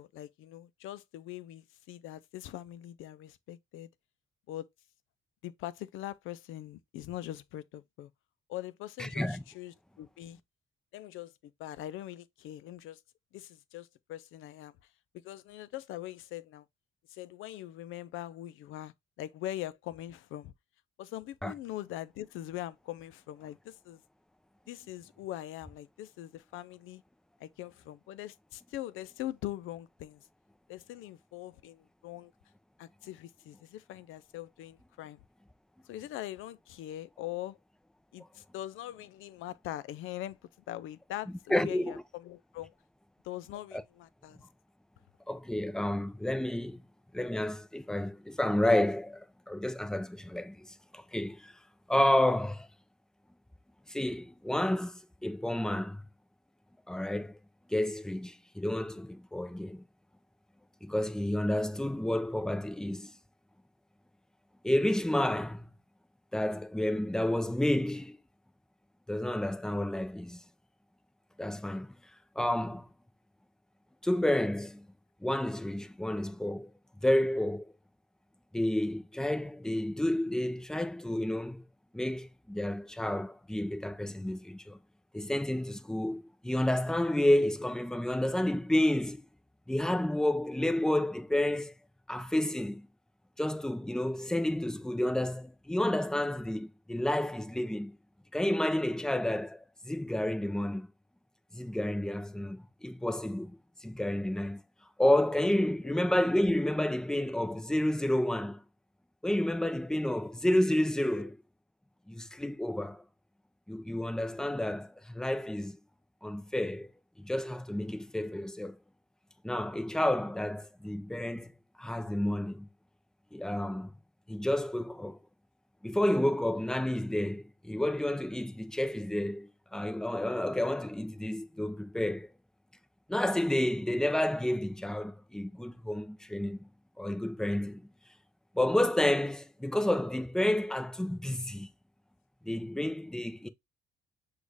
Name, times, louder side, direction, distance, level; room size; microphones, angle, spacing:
voice 1, 0.0-3.9 4.5-4.7 5.4-8.1 8.5-10.4 10.9-11.3 11.6-13.0 13.3-14.8 15.2-16.7 17.1-20.5 21.0-24.0 24.7-27.0 27.4-30.3 30.7-32.3 32.8-35.2 35.9-37.6 38.1-40.4 40.7-42.7 43.2-44.4 105.8-105.9 111.1-111.3, left 14 dB, 85° left, 0.5 m, -42 dB
voice 2, 9.0-9.4 21.4-21.5 41.5-41.9 45.3-46.8 47.1-51.6 51.9-52.7 53.9-56.0 56.9-57.4 57.7-59.8 60.8-63.1 64.6-65.7 66.3-68.2 69.1-70.4 71.4-71.9 72.4-72.9 74.0-74.9 75.2-76.7 77.0-77.7 78.5-81.6 81.9-84.8 85.1-89.2 89.7-91.7 92.1-92.9 93.4-98.0 98.3-100.9 101.5-104.6 105.0-108.6 109.2-111.4 112.1-113.0 113.7-115.8 116.2-116.9 117.2-118.8 119.4-121.5 121.8-122.7 123.3-123.9 124.3-125.2 125.8-132.3 133.1-136.7 137.0-137.9 138.5-141.7 142.4-143.5, left 1 dB, 5° left, 0.5 m, -30 dB
6.2 x 2.4 x 3.3 m
cardioid pair, 90°, 20 cm